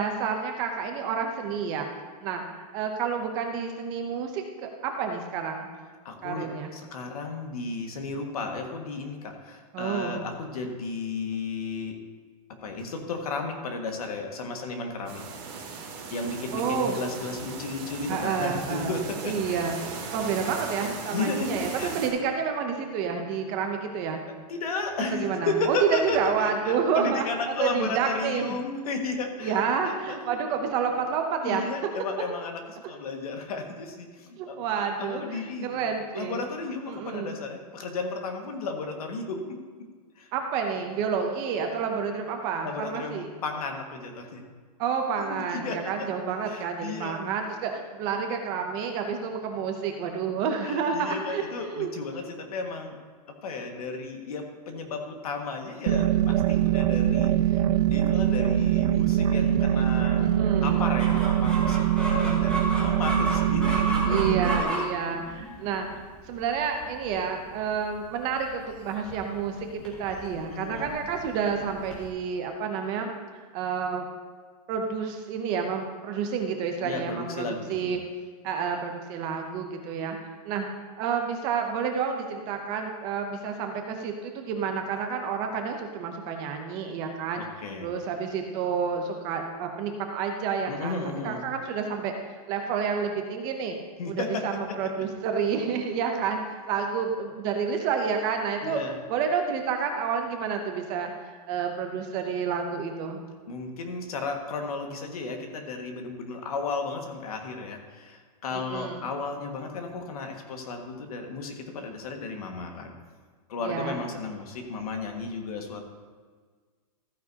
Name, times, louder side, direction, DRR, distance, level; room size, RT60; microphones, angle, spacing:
voice 1, 0.0-1.9 2.2-5.7 6.2-6.7 9.7-10.2 16.5-16.9 18.1-19.0 19.2-24.2 25.1-27.3 27.6-28.6 29.4-31.7 34.4-36.4 36.9-37.3 40.3-43.3 44.8-51.9 52.2-52.3 60.2-60.8 64.0-73.1 73.5-74.1 74.7-78.0 78.4-80.7 81.0-92.1 92.5-93.8 94.1-98.8 99.1-103.2 108.5-109.1 113.6-114.0, right 6 dB, 20° right, 4 dB, 0.5 m, -29 dB
voice 2, 6.0-12.0 12.6-15.2 16.1-19.7 21.1-21.9 24.3-29.6 29.9-30.4 31.4-35.8 36.1-39.6 40.2-40.3 42.6-44.4 45.3-45.8 46.5-47.2 50.6-53.0 53.3-60.3 60.6-64.8 70.4-70.9 76.8-77.9 87.4-87.9 90.7-91.4 94.0-94.4 98.6-99.0 103.5-112.9 113.5-115.8, left 3 dB, 65° left, 3 dB, 1.7 m, -34 dB
sound 1, 15.1-22.1, right 5 dB, 35° right, 2.1 m, -38 dB
sound 2, 55.9-64.6, right 11 dB, 75° right, 0.4 m, -23 dB
Chicken rooster, 61.0-72.1, right 1 dB, 5° left, 1.5 m, -35 dB
14.5 x 9.3 x 2.8 m, 1.5 s
supercardioid pair, 175°, 21 cm